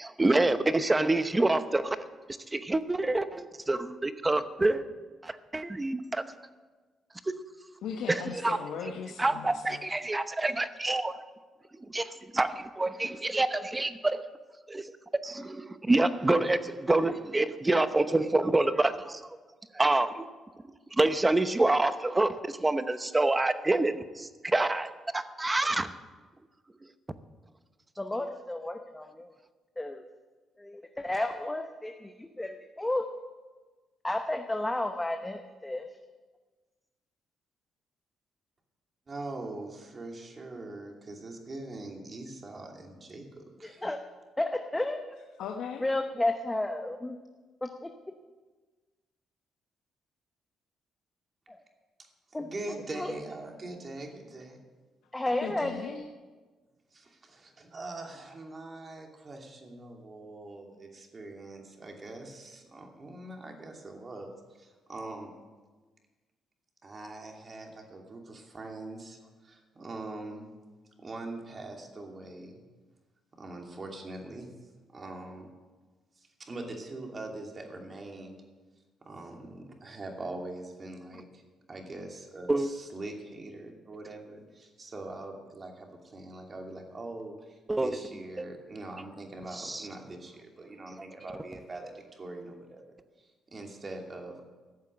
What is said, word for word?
Man, Lady Shanice, you off the hook. Just stick here. So they come there. We can't understand a word you're saying. I was about to say, it's it's like a big, but yep, go to exit, go to get off on twenty-four, we're going to Buc-ee's. Um, Lady Shanice, you are off the hook. This woman that stole identities. God. The Lord is still working on me. Because that one, Sydney, you better be, ooh, I'll take the law of identity. No, for sure, because it's giving Esau and Jacob. Okay. Real ghetto. Good day, uh, good day, good day. Hey, Reggie. Uh, my questionable experience, I guess, um, well, no, I guess it was. Um, I had like a group of friends. Um, one passed away, um, unfortunately. Um, but the two others that remained, um, have always been like, I guess, a slick hater or whatever. So I'll like have a plan. Like I'll be like, oh, this year, you know, I'm thinking about, not this year, but you know, I'm thinking about being valedictorian or whatever, instead of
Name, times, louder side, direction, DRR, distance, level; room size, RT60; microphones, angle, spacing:
voice 1, 0.0-2.0 2.5-4.8 5.2-6.2 7.3-7.4 8.1-8.6 9.2-11.2 11.8-14.2 14.7-14.9 15.2-19.2 19.7-20.3 20.9-25.9 82.5-82.7 87.7-88.0 89.6-89.9, right 2 dB, 15° right, 11 dB, 0.9 m, -27 dB
voice 2, 7.8-9.8 45.4-45.8 55.4-56.1, left 7 dB, 85° left, 3 dB, 1.0 m, -38 dB
voice 3, 28.0-29.3 29.8-30.0 30.6-33.1 34.0-35.9 43.6-44.0 44.4-45.0 45.8-47.2 47.6-47.9 51.5-51.6 52.3-53.1 55.1-55.9, left 1 dB, 10° left, 5 dB, 0.9 m, -32 dB
voice 4, 39.1-43.8 52.3-54.6 56.9-65.4 66.8-70.5 71.0-72.6 73.4-74.5 74.9-75.5 76.2-78.4 79.0-81.4 81.7-92.8 93.2-94.4, right 2 dB, 35° right, 2 dB, 2.7 m, -42 dB
14.0 x 7.5 x 8.7 m, 1.3 s
cardioid pair, 90°, 0 cm